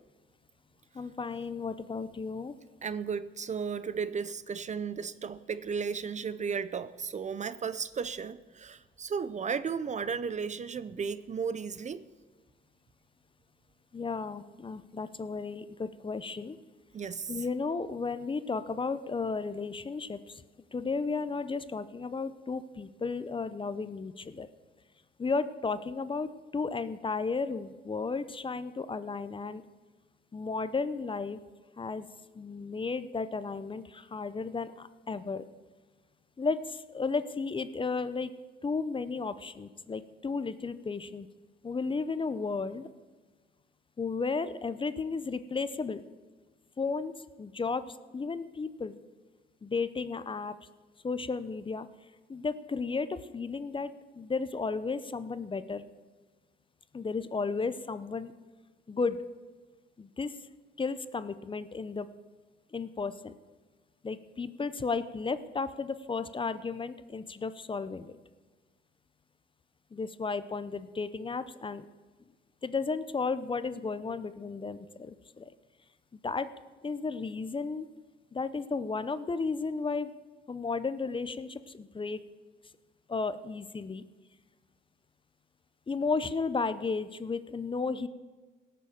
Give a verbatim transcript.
I'm fine. What about you? I'm good. So today discussion this topic relationship real talk. So my first question. So why do modern relationship break more easily? Yeah, uh, that's a very good question. Yes. You know, when we talk about uh, relationships, today we are not just talking about two people uh, loving each other. We are talking about two entire worlds trying to align, and modern life has made that alignment harder than ever. let's uh, let's see it uh, like too many options, like too little patience. We live in a world where everything is replaceable: phones, jobs, even people, dating apps, social media. They create a feeling that there is always someone better, there is always someone good. This kills commitment in the in person. Like, people swipe left after the first argument instead of solving it. They swipe on the dating apps, and it doesn't solve what is going on between themselves, right? That is the reason, that is the one of the reason why a modern relationships breaks uh, easily. Emotional baggage with no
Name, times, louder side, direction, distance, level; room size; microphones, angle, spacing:
voice 1, 0.9-2.5 13.9-16.6 17.3-20.4 20.7-24.5 25.2-29.6 30.3-31.4 31.8-32.1 32.3-35.4 36.4-38.3 38.6-41.3 41.6-42.9 44.0-46.0 46.8-47.1 47.4-47.8 48.1-49.0 49.6-50.5 51.0-51.9 52.3-55.8 56.9-58.3 58.9-59.2 60.0-60.3 60.8-62.1 62.7-63.3 64.0-68.1 69.9-71.9 72.6-75.4 76.1-76.5 76.8-77.9 78.3-80.1 80.5-82.2 83.1-84.0 85.9-88.1, left 4 dB, 25° left, 0.7 m, -33 dB
voice 2, 2.8-12.0 16.9-17.3, right 6 dB, 35° right, 0.5 m, -34 dB
17.0 x 7.0 x 7.4 m
cardioid pair, 90°, 20 cm